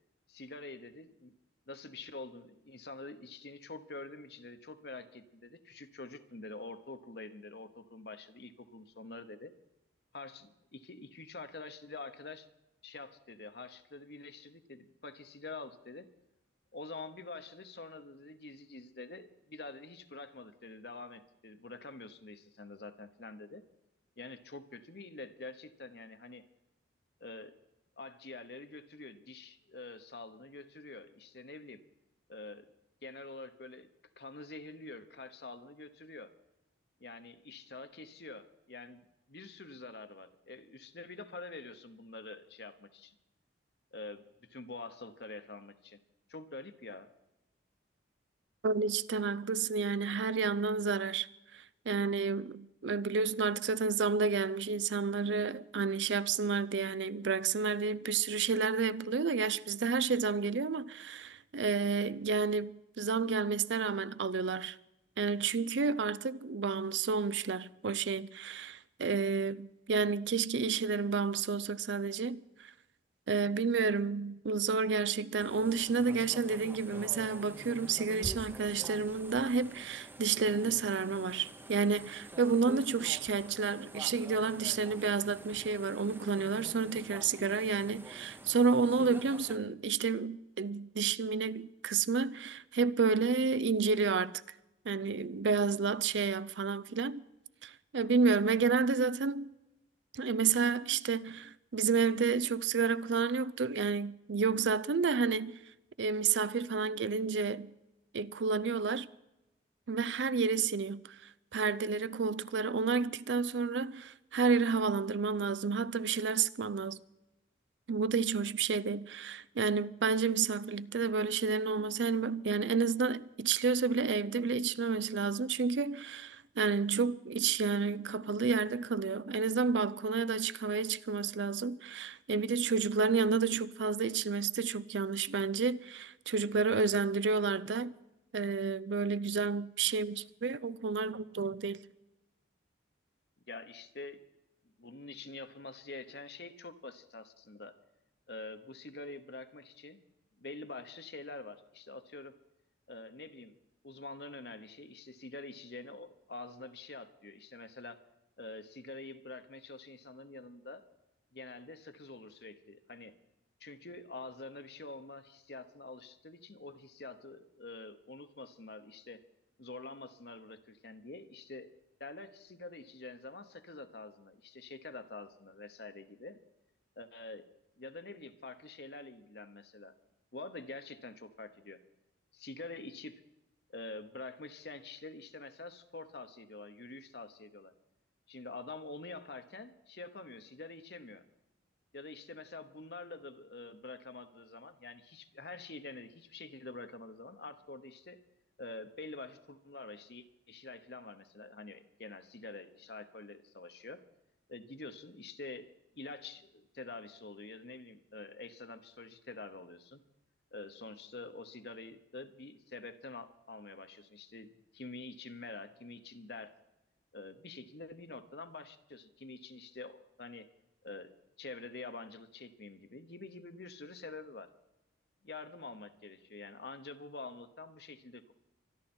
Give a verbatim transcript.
Sigarayı dedi, nasıl bir şey olduğunu, insanları içtiğini çok gördüğüm için dedi, çok merak ettim dedi. Küçük çocuktum dedi, ortaokuldaydım dedi, ortaokulun başladı, ilkokulun sonları dedi. iki iki üç arkadaş dedi, arkadaş şey yaptık dedi, harçlıkları birleştirdik dedi, bir paket sigara aldık dedi. O zaman bir başladık, sonra da dedi gizli gizli dedi, bir daha dedi hiç bırakmadık dedi, devam ettik dedi, bırakamıyorsun değilsin sen de zaten filan dedi. Yani çok kötü bir illet gerçekten, yani hani e, akciğerleri götürüyor, diş e, sağlığını götürüyor, işte ne bileyim e, genel olarak böyle kanı zehirliyor, kalp sağlığını götürüyor. Yani iştahı kesiyor, yani bir sürü zararı var. E, üstüne bir de para veriyorsun bunları şey yapmak için, e, bütün bu hastalıklara yakalanmak için. Çok garip ya. Öyle cidden haklısın, yani her yandan zarar. Yani e, biliyorsun artık zaten zam da gelmiş, insanları hani şey yapsınlar diye, hani bıraksınlar diye bir sürü şeyler de yapılıyor da, gerçi bizde her şey zam geliyor ama e, yani zam gelmesine rağmen alıyorlar. Yani çünkü artık bağımlısı olmuşlar o şeyin. E, Yani keşke iyi şeylerin bağımlısı olsak sadece. Ee, bilmiyorum. Zor gerçekten. Onun dışında da gerçekten dediğin gibi, mesela bakıyorum sigara içen arkadaşlarımın da hep dişlerinde sararma var. Yani ve bundan da çok şikayetçiler. İşte gidiyorlar, dişlerini beyazlatma şeyi var. Onu kullanıyorlar. Sonra tekrar sigara. Yani sonra o ne oluyor biliyor musun? İşte e, dişin yine kısmı hep böyle inceliyor artık. Yani beyazlat, şey yap falan filan. Ya bilmiyorum. Ben genelde zaten e, mesela işte bizim evde çok sigara kullanan yoktur. Yani yok zaten de, hani e, misafir falan gelince e, kullanıyorlar ve her yere siniyor. Perdelere, koltuklara. Onlar gittikten sonra her yeri havalandırman lazım. Hatta bir şeyler sıkman lazım. Bu da hiç hoş bir şey değil. Yani bence misafirlikte de böyle şeylerin olması, yani yani en azından içiliyorsa bile evde bile içilmemesi lazım. Çünkü yani çok iç, yani kapalı yerde kalıyor. En azından balkona ya da açık havaya çıkılması lazım. E bir de çocukların yanında da çok fazla içilmesi de çok yanlış bence. Çocukları özendiriyorlar da e, böyle güzel bir şeymiş gibi. O konular çok doğru değil. Ya işte bunun için yapılması gereken şey çok basit aslında. Ee, bu sigarayı bırakmak için belli başlı şeyler var. İşte atıyorum e, ne bileyim uzmanların önerdiği şey, işte sigara içeceğine o ağzına bir şey at diyor. İşte mesela e, sigarayı bırakmaya çalışan insanların yanında genelde sakız olur sürekli. Hani çünkü ağızlarına bir şey olma hissiyatına alıştıkları için o hissiyatı e, unutmasınlar, işte zorlanmasınlar bırakırken diye. İşte derler ki sigara içeceğin zaman sakız at ağzına, işte şeker at ağzına vesaire gibi. Ee, Ya da ne bileyim farklı şeylerle ilgilen mesela. Bu arada gerçekten çok fark ediyor. Sigara içip e, bırakmak isteyen kişileri işte mesela spor tavsiye ediyorlar, yürüyüş tavsiye ediyorlar. Şimdi adam onu yaparken şey yapamıyor, sigara içemiyor. Ya da işte mesela bunlarla da e, bırakamadığı zaman, yani hiç her şeyi denedi, hiçbir şekilde bırakamadığı zaman artık orada işte e, belli başlı kurumlar var. İşte Yeşilay falan var mesela, hani genel sigara, işte alkolle savaşıyor. E, gidiyorsun işte ilaç tedavisi oluyor ya da ne bileyim e, ekstradan psikolojik tedavi oluyorsun. E, sonuçta o sigarayı da bir sebepten al- almaya başlıyorsun. İşte kimi için merak, kimi için dert. E, bir şekilde bir noktadan başlıyorsun. Kimi için işte hani e, çevrede yabancılık çekmeyeyim gibi gibi gibi bir sürü sebebi var. Yardım almak gerekiyor. Yani anca bu bağımlılıktan bu şekilde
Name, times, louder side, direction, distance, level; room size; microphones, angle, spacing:
voice 1, 0.3-1.3 1.7-9.5 10.1-12.5 12.8-16.1 16.7-23.6 24.2-26.4 27.2-27.6 28.0-31.8 32.3-32.7 33.0-33.9 34.2-36.3 37.0-43.1 43.9-46.0 46.3-47.1 143.5-144.2 144.8-147.8 148.3-150.0 150.4-152.3 152.9-153.5 153.8-158.0 158.4-160.8 161.3-163.1 163.6-169.2 169.6-171.7 172.0-176.4 177.0-177.5 177.8-179.9 180.3-181.8 182.3-183.2 183.7-187.7 188.3-191.2 191.9-198.2 198.6-204.0 204.5-205.7 205.9-210.0 210.5-216.5 217.1-220.5 220.8-221.1 221.4-224.5 225.2-228.3, left 3 dB, 60° left, 1.1 m, -47 dB
voice 2, 48.6-51.3 51.9-64.8 65.2-72.4 73.3-94.3 94.9-97.2 97.6-99.5 100.1-105.6 106.0-107.7 108.1-109.1 109.9-111.0 111.5-117.0 117.9-137.9 138.3-141.8, right 5 dB, 85° right, 0.5 m, -30 dB
sound 1, 75.4-89.6, right 1 dB, 10° right, 0.7 m, -48 dB
25.0 x 11.5 x 4.4 m
head